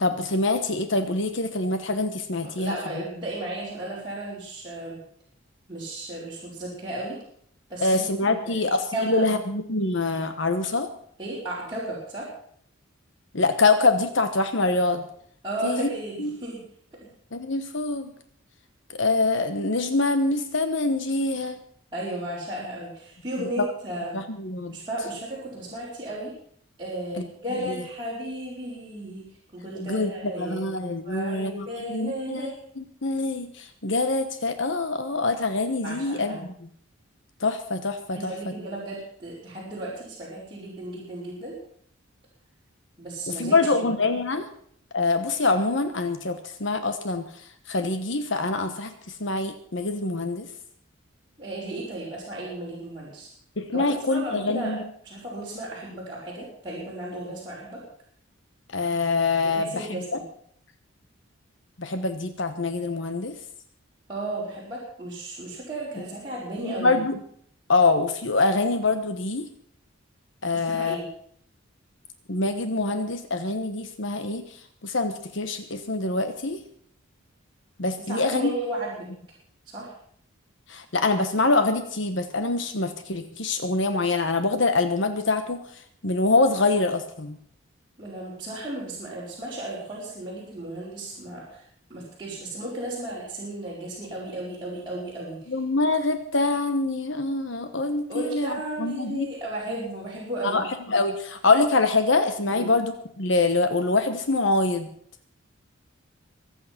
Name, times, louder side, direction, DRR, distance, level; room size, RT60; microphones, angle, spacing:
voice 1, 0.0-2.8 7.8-10.9 13.3-15.0 15.6-15.9 16.2-16.4 17.3-18.1 18.9-21.6 23.6-23.7 24.1-24.8 27.7-27.8 29.8-30.1 30.4-32.5 32.8-36.7 37.4-38.3 43.3-44.5 44.9-50.5 53.6-54.8 58.7-60.0 61.8-63.3 66.6-67.2 67.7-69.5 70.4-71.0 72.3-76.6 77.8-78.5 80.7-87.4 95.5-98.5 98.8-99.3 100.4-104.9, left 3 dB, 60° left, 8 dB, 1.2 m, -25 dB
voice 2, 2.4-5.0 5.7-7.2 7.7-8.6 8.9-9.3 11.2-12.3 15.4-16.6 21.9-24.2 24.7-26.3 26.8-29.2 29.5-30.6 31.0-32.6 35.8-36.4 38.1-41.6 43.0-43.8 51.4-53.3 53.7-54.7 55.0-57.8 59.4-60.2 64.1-67.0 70.5-71.0 78.0-79.1 79.7-79.9 88.0-91.6 91.9-95.5 98.1-100.6 102.5-102.7, right 1 dB, 20° right, -8 dB, 4.9 m, -34 dB
24.0 x 8.7 x 5.9 m, 0.62 s
head